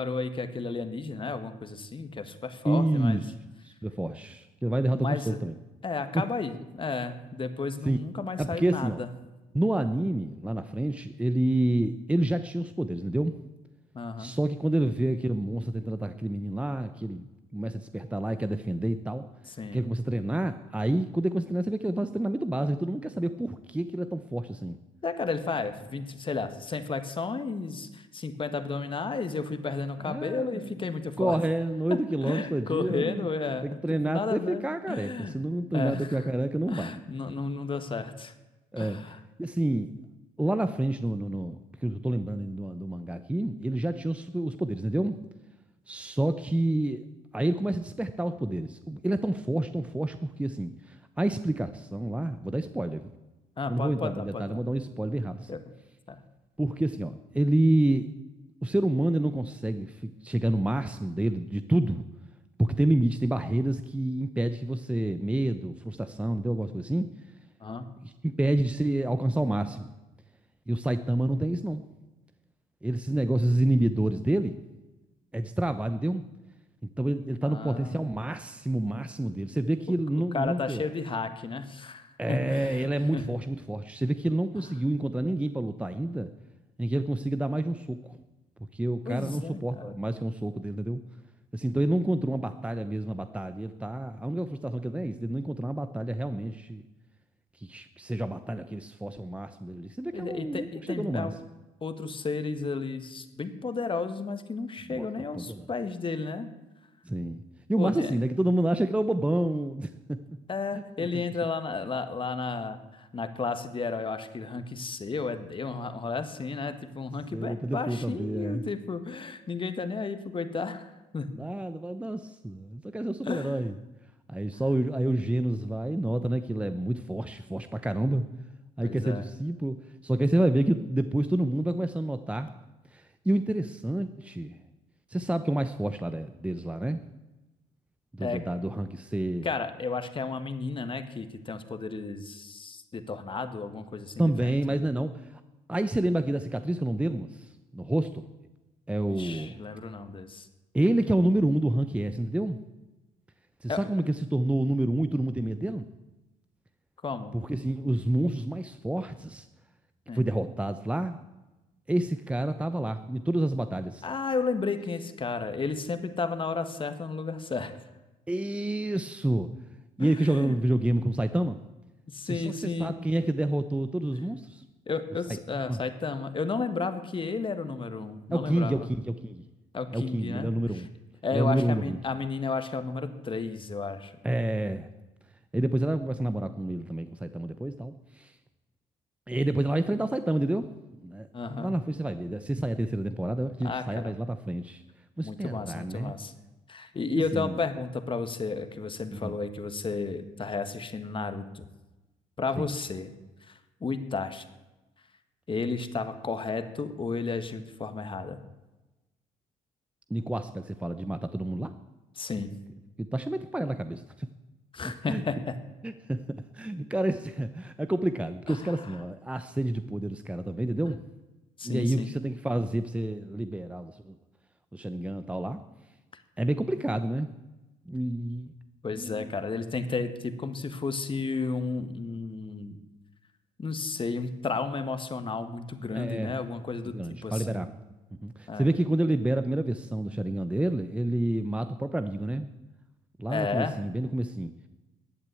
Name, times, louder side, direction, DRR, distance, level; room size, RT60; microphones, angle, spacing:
voice 1, 0.0-3.2 4.9-5.4 5.8-9.1 13.9-14.3 19.5-19.8 25.0-31.4 31.9-35.4 35.7-36.3 36.7-38.3 38.8-39.2 53.6-54.6 55.5-55.6 56.1-56.2 67.6-67.9 73.5-73.6 77.5-78.0 79.9-80.0 80.3-83.3 89.0-89.9 100.1-101.3 101.8-106.5 107.8-108.1 110.5-121.3 123.2-123.6 128.8-129.2 138.2-138.4 139.4-144.8 149.1-150.5 153.7-153.8 157.0-157.3 160.1-160.3 164.0-167.8 170.0-170.6 172.1-172.9 174.9-178.9 179.7-180.8 181.2-184.2 191.3-191.8 193.6-194.1 195.2-196.3 196.7-201.6 202.4-203.1 203.5-204.4 205.5-208.4 212.2-212.5 214.7-215.6 218.5-218.9 221.6-222.1 228.8-232.8 233.6-237.7 238.5-238.7 243.3-243.8, left 4 dB, 35° left, 10 dB, 1.6 m, -33 dB
voice 2, 2.6-3.2 3.6-5.5 6.1-6.2 7.8-8.0 8.4-9.0 9.5-13.4 14.2-17.2 17.5-19.3 19.7-24.8 30.0-30.7 31.2-33.3 33.6-36.9 38.7-39.0 39.4-39.9 40.4-45.2 45.9-47.0 47.3-53.1 53.7-55.6 56.6-58.1 58.6-62.0 62.6-67.1 68.0-69.9 70.7-71.8 72.8-74.6 75.3-76.2 77.0-80.8 82.2-86.3 86.8-88.0 88.7-91.0 91.5-96.8 97.6-101.3 104.9-105.1 105.3-105.7 107.0-107.4 107.7-110.2 110.7-110.8 117.3-118.6 121.3-123.7 124.3-128.3 128.8-129.8 130.0-132.5 132.9-134.6 135.1-137.0 138.1-139.5 144.2-145.1 145.7-148.2 148.9-149.6 150.7-152.6 153.6-155.9 157.3-159.5 160.1-161.2 161.9-164.0 168.3-169.5 170.0-171.6 172.2-174.6 175.7-175.8 178.3-179.4 179.9-180.9 181.3-182.0 184.2-184.9 185.5-188.3 189.3-190.7 191.0-191.3 191.6-194.8 195.2-196.2 197.3-197.6 199.1-199.3 202.6-202.7 210.1-211.7 213.0-214.3 215.1-215.2 215.8-216.2 216.5-221.0 221.6-224.1 224.7-225.6 226.4-227.3 227.9-228.5 228.9-229.3 235.9-236.3 236.9-237.7 238.2-242.5 243.2-244.5, right 1 dB, 10° right, 10 dB, 0.8 m, -28 dB
14.0 x 8.8 x 8.4 m, 1.1 s
supercardioid pair, 75°, 16 cm